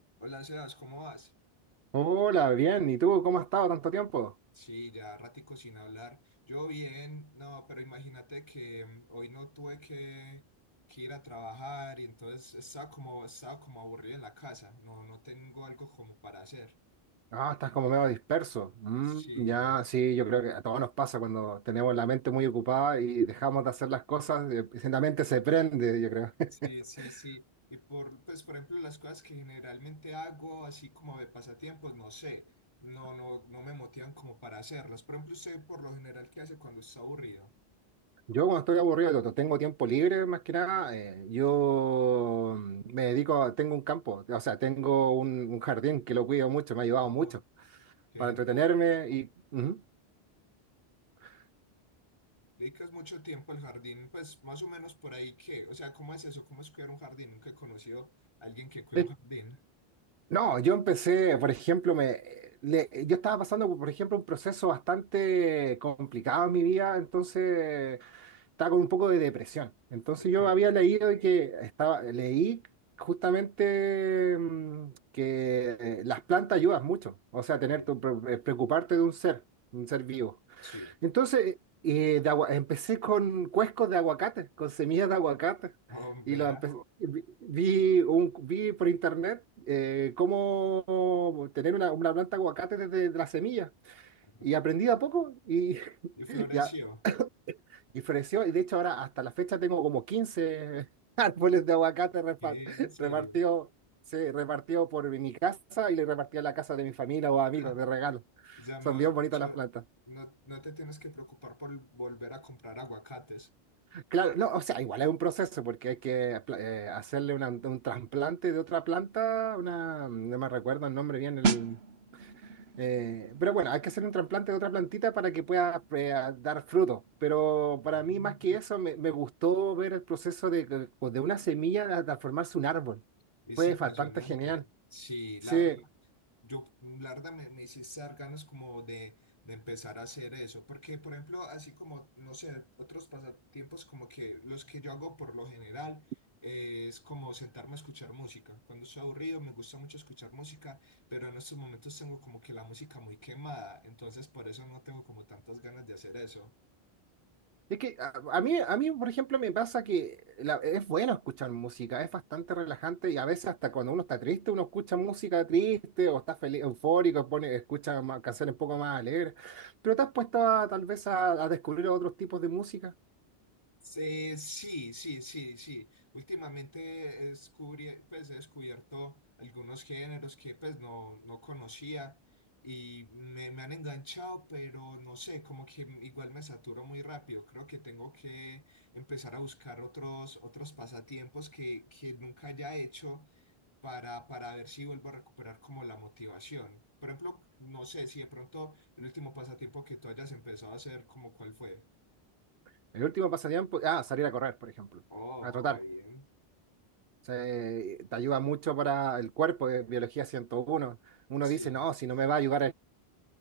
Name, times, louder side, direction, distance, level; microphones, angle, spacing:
voice 1, 0.2-1.3 4.6-10.4 10.9-16.8 19.0-19.8 26.6-27.4 27.7-32.5 32.8-37.5 47.0-47.4 48.1-48.6 52.6-58.1 58.4-59.6 70.2-70.6 77.7-77.9 80.6-81.0 85.9-86.7 94.3-94.5 96.2-97.0 102.4-103.4 107.6-107.8 108.6-109.6 110.1-113.5 127.8-128.6 133.5-135.9 136.4-139.2 139.4-146.1 146.4-156.5 173.8-182.2 182.6-193.3 193.8-201.8 205.1-206.3 211.4-211.8, left 1 dB, 25° left, 5.5 m, -42 dB
voice 2, 1.9-4.3 17.3-26.7 27.0-27.1 38.3-47.4 48.2-49.8 59.0-59.1 60.3-72.6 73.0-79.4 79.7-81.6 81.8-85.7 86.3-94.1 94.4-96.7 97.0-97.6 97.9-100.9 101.2-103.6 104.1-109.7 113.9-121.8 122.2-122.3 122.8-133.0 133.6-134.6 135.5-135.8 157.7-172.9 202.9-205.0 205.4-205.8 207.3-211.0 211.3-212.7, right 8 dB, 70° right, 0.9 m, -29 dB
sound 1, 121.4-131.9 132.2-132.5, right 4 dB, 90° right, 1.2 m, -39 dB
omnidirectional pair, 1.0 m